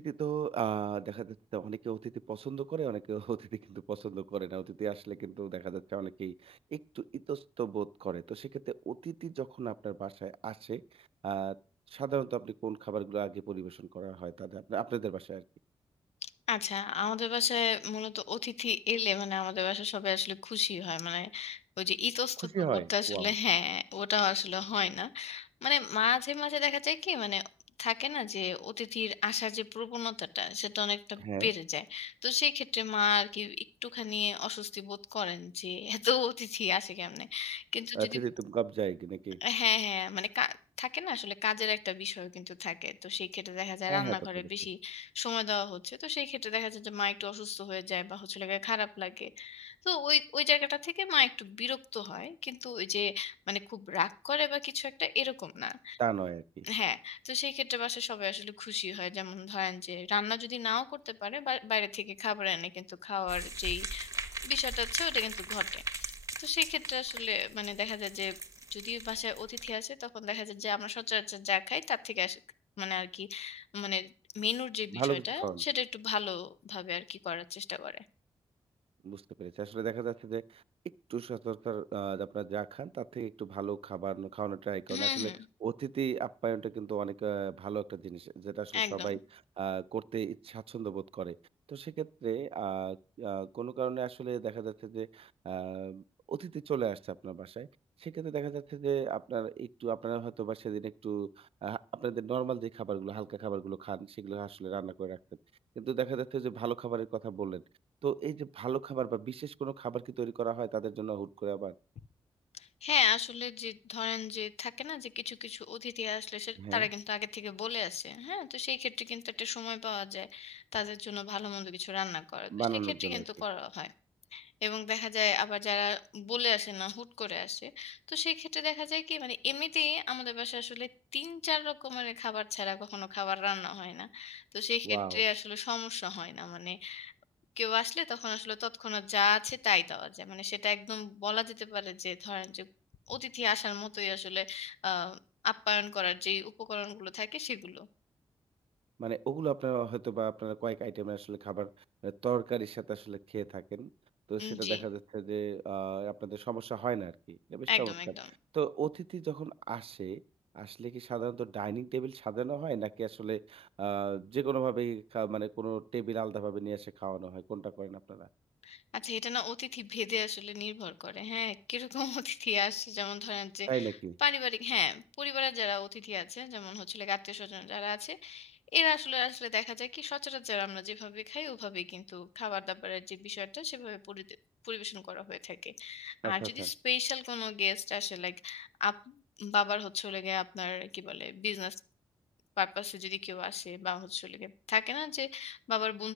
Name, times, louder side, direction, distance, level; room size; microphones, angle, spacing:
voice 1, 0.0-11.6 11.9-15.4 22.5-23.3 31.2-31.5 37.9-39.4 43.9-44.2 56.0-56.6 74.9-75.6 79.0-80.6 81.1-85.3 85.6-89.2 89.6-91.4 91.7-97.7 98.0-105.2 105.8-107.6 108.0-111.7 116.6-116.9 122.5-123.2 134.8-135.2 149.0-151.7 152.0-153.9 154.3-157.9 158.5-160.2 160.5-168.3 173.7-174.2 186.2-186.7, right 8 dB, 60° right, 0.4 m, -36 dB
voice 2, 16.2-27.4 27.8-38.2 39.4-56.0 56.7-64.1 64.4-66.1 66.4-68.4 68.7-72.4 72.8-78.0 84.9-85.4 88.7-89.2 112.5-122.7 123.0-123.9 124.3-137.1 137.6-142.7 143.1-145.2 145.4-147.9 154.4-154.8 157.7-158.3 168.6-174.0 174.2-184.3 184.6-191.8 192.6-196.1, left 8 dB, 70° left, 0.6 m, -33 dB
sound 1, 63.3-69.8, right 3 dB, 30° right, 1.1 m, -39 dB
12.5 x 6.3 x 6.2 m
supercardioid pair, 40°, 11 cm